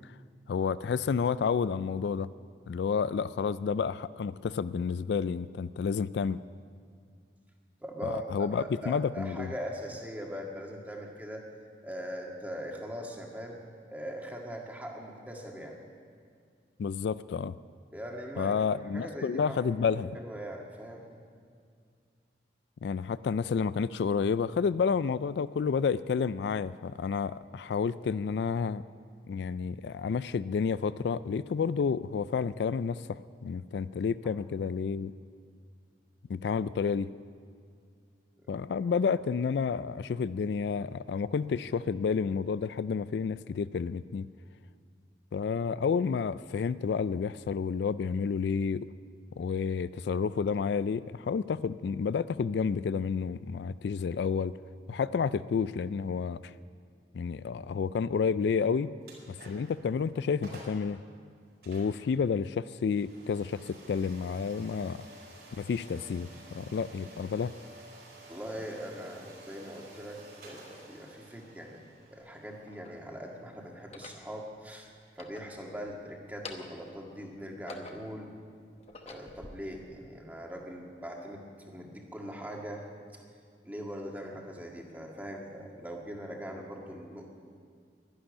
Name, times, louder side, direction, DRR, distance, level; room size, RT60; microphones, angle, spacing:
voice 1, 0.5-2.3 2.7-6.4 8.0-9.5 16.8-17.6 18.4-20.2 22.8-28.8 29.3-35.1 36.3-37.1 38.5-44.3 45.3-48.9 49.4-54.6 54.9-56.5 57.1-58.9 59.3-61.0 61.7-65.1 65.6-67.5, left 6 dB, 75° left, 16 dB, 0.3 m, -30 dB
voice 2, 7.8-11.4 11.8-13.6 13.9-15.8 17.9-18.5 18.9-19.6 19.9-21.1 68.2-71.8 72.1-74.9 75.1-78.3 79.0-82.9 83.6-87.3, equal, 10° right, 0 dB, 1.7 m, -41 dB
sound 1, 59.0-59.8 60.2-60.3 60.4-60.9 61.6-74.4, right 1 dB, 65° right, 4.5 m, -52 dB
sound 2, 71.3-71.4 72.2-73.0 73.8-74.3 75.0-76.0 76.3-76.9 77.4-78.2 78.7-79.5, left 3 dB, 35° left, 1.0 m, -47 dB
11.5 x 11.5 x 9.9 m, 2.2 s
head